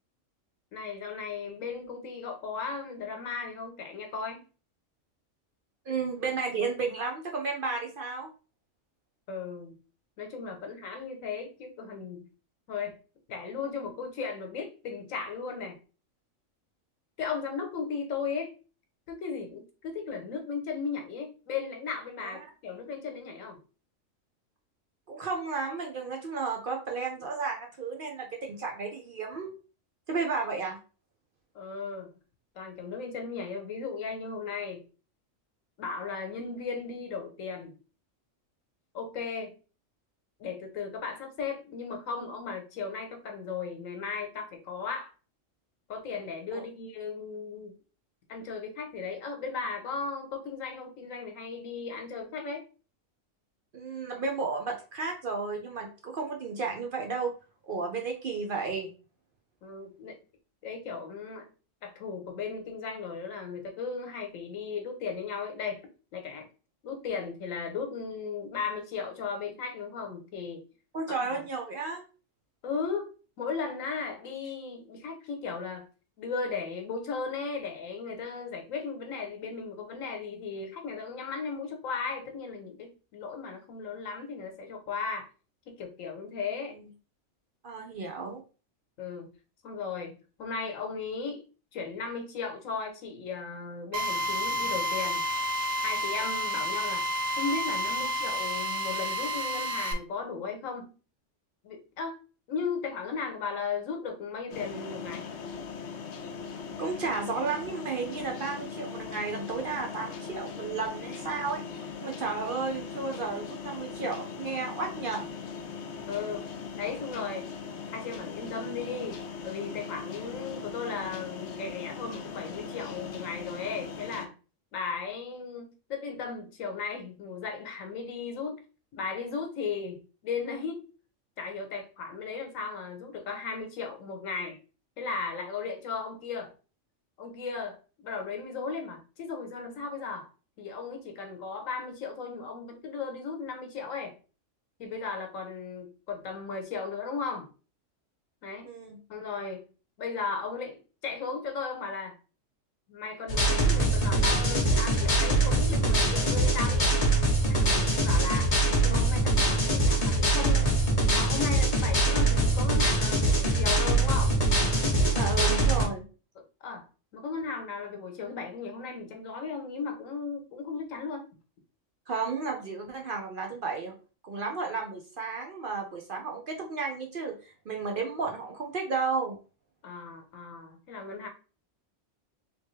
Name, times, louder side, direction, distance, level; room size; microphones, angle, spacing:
voice 1, 0.7-4.4 9.3-9.7 10.2-12.3 12.7-12.9 13.3-15.8 17.2-18.5 19.1-23.6 31.5-32.1 32.5-34.8 35.8-37.7 38.9-39.5 40.4-45.1 45.9-47.7 48.3-52.6 59.6-60.1 60.6-61.5 61.8-65.8 66.1-66.5 66.8-70.6 71.2-71.3 72.6-73.1 73.4-75.9 76.2-85.3 85.7-86.7 89.0-89.3 89.6-91.4 91.7-95.2 95.8-97.0 97.4-100.9 101.6-102.1 102.5-105.3 116.1-116.5 116.8-117.7 117.9-124.3 124.7-128.6 128.9-130.9 131.4-134.6 135.0-136.5 137.2-140.3 140.6-144.2 144.8-147.5 148.4-148.7 149.1-149.6 150.0-152.2 152.9-157.0 157.4-160.7 161.1-164.3 166.6-166.9 167.1-171.2 179.8-181.3, left 5 dB, 85° left, 1.2 m, -36 dB
voice 2, 5.9-8.3 22.2-22.3 25.1-29.5 30.1-30.8 46.5-46.6 53.7-57.3 57.7-58.9 70.9-72.0 86.7-86.9 87.6-88.4 106.8-115.2 148.7-149.0 165.2-166.0 172.1-174.0 174.2-179.4, right 4 dB, 55° right, 0.7 m, -33 dB
Drill, 93.9-99.9, equal, 80° right, 1.0 m, -30 dB
sound 1, 104.5-124.3, left 6 dB, 65° left, 0.8 m, -40 dB
sound 2, 153.3-165.8, right 1 dB, 35° left, 0.9 m, -24 dB
3.4 x 2.9 x 3.1 m
omnidirectional pair, 1.3 m